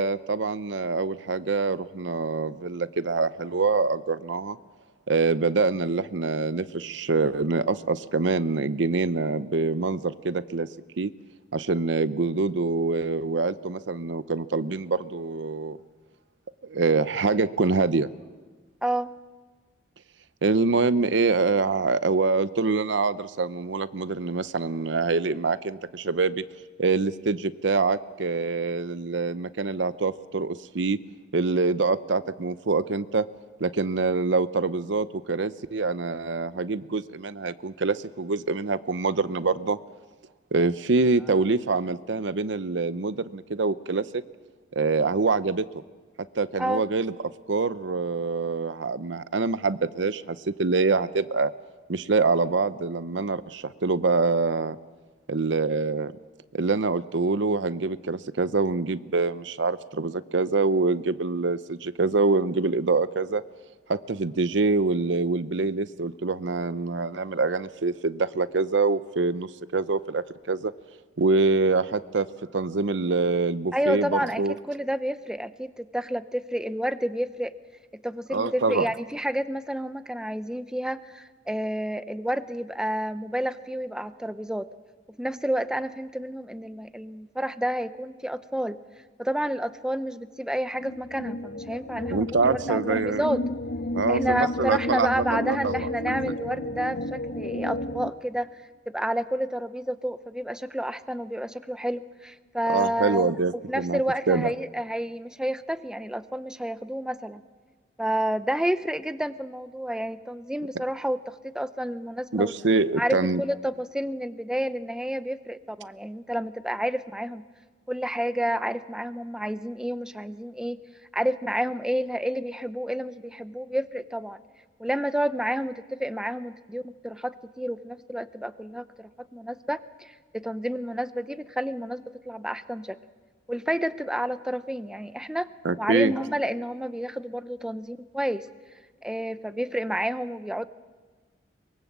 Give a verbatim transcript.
طبعا أول حاجة رحنا فيلا كده حلوة أجرناها. آه، بدأنا اللي احنا نفرش آه، نقصقص كمان الجنينة بمنظر كده كلاسيكي عشان جدوده و- وعيلته مثلا كانوا طالبين برضو آه، حاجة تكون هادية. اه. المهم ايه، آه، هو قلت له ان انا اقدر اصممه لك مودرن مثلا هيليق معاك انت كشبابي. آه، الستيج بتاعك، آه، المكان اللي هتقف ترقص فيه، الاضاءه بتاعتك من فوقك انت. لكن آه، لو ترابيزات وكراسي انا هجيب جزء منها يكون كلاسيك وجزء منها يكون مودرن برضه. آه، في توليفه عملتها ما بين المودرن كده والكلاسيك. آه، هو عجبته. حتى كان هو اه. جاي لي بافكار، آه، ما- انا ما حبتهاش، حسيت اللي هي هتبقى مش لايقه على بعض. لما انا رشحت له بقى ال- اللي انا قلته له هنجيب الكراسي كذا ونجيب مش عارف الترابيزات كذا ونجيب السج كذا ونجيب الاضاءه كذا. حتى في الدي جي وال- والبلاي ليست قلت له احنا هن- هنعمل اغاني في في الدخله كذا وفي النص كذا وفي الاخر كذا. وحتى في تنظيم ال- ايوه البوفيه طبعا اكيد برضو. كل ده بيفرق، اكيد الدخله بتفرق، الورد بيفرق، التفاصيل اه بتفرق. طبعا. يعني في حاجات مثلا هما كانوا عايزين فيها آه الورد يبقى مبالغ فيه ويبقى على الترابيزات، وفي نفس الوقت انا فهمت منهم ان الم- الفرح ده هيكون فيه اطفال، فطبعا الاطفال مش بتسيب اي حاجه في مكانها، فمش هينفع ان احنا وانت نحط ورد على عارفه زي الترابيزات. اه في احنا مصر اقترحنا الاطفال بقى عامه بعدها ان احنا نعمل متطرفين. الورد ده في شكل اطواق كده، تبقى على كل ترابيزه طوق، فبيبقى شكله احسن وبيبقى شكله حلو. ف اه حلوه دي، وفي اتفق نفس معاك في الوقت كده. هي... هي مش هيختفي، يعني الأطفال مش هياخدوه مثلا، فده هيفرق جدا في الموضوع. يعني التنظيم بصراحة والتخطيط أصلا للمناسبة بصي ومعرفة كان كل التفاصيل من البداية للنهاية بيفرق طبعا. يعني انت لما تبقى عارف معاهم كل حاجة، عارف معاهم هم عايزين ايه ومش عايزين ايه، عارف معاهم ايه اللي إيه اللي بيحبوه ايه اللي مش بيحبوه، بيفرق طبعا. ولما تقعد معاهم وتتفق معاهم وتديهم اقتراحات كتير وفي نفس الوقت تبقى كلها اقتراحات مناسبة لتنظيم المناسبة دي، بتخلي المناسبة تطلع بأحسن شكل، والفايدة بتبقى على الطرفين، يعني احنا وعليهم اكيد. هما، لأن هما بياخدوا برضو تنظيم كويس. آه، فبيفرق معاهم وبيقعدوا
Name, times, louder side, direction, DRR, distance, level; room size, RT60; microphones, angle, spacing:
voice 1, 0.0-4.6 5.1-10.7 11.0-11.1 11.5-15.8 16.6-18.1 20.4-26.4 26.8-31.0 31.3-33.3 33.6-39.8 40.5-44.2 44.7-45.8 46.4-47.1 47.5-51.5 51.9-54.8 55.3-56.1 56.5-63.4 63.9-70.7 71.2-72.3 72.5-74.5 78.3-78.9 92.1-93.2 93.9-95.9 102.7-104.0 104.3-104.5 112.3-113.4 135.6-136.1, right 3 dB, 85° right, 15 dB, 0.7 m, -25 dB
voice 2, 18.8-19.2 46.6-46.8 73.7-77.5 78.0-84.7 85.2-88.8 89.2-93.4 94.1-98.5 98.9-103.3 103.7-107.4 108.0-112.5 113.0-117.4 117.9-120.8 121.1-124.4 124.8-133.0 133.5-135.5 135.8-138.5 139.0-140.7, equal, 5° right, 12 dB, 0.7 m, -30 dB
sound 1, 90.7-98.1, left 1 dB, 80° left, 1.1 m, -32 dB
23.5 x 22.5 x 7.4 m, 1.3 s
head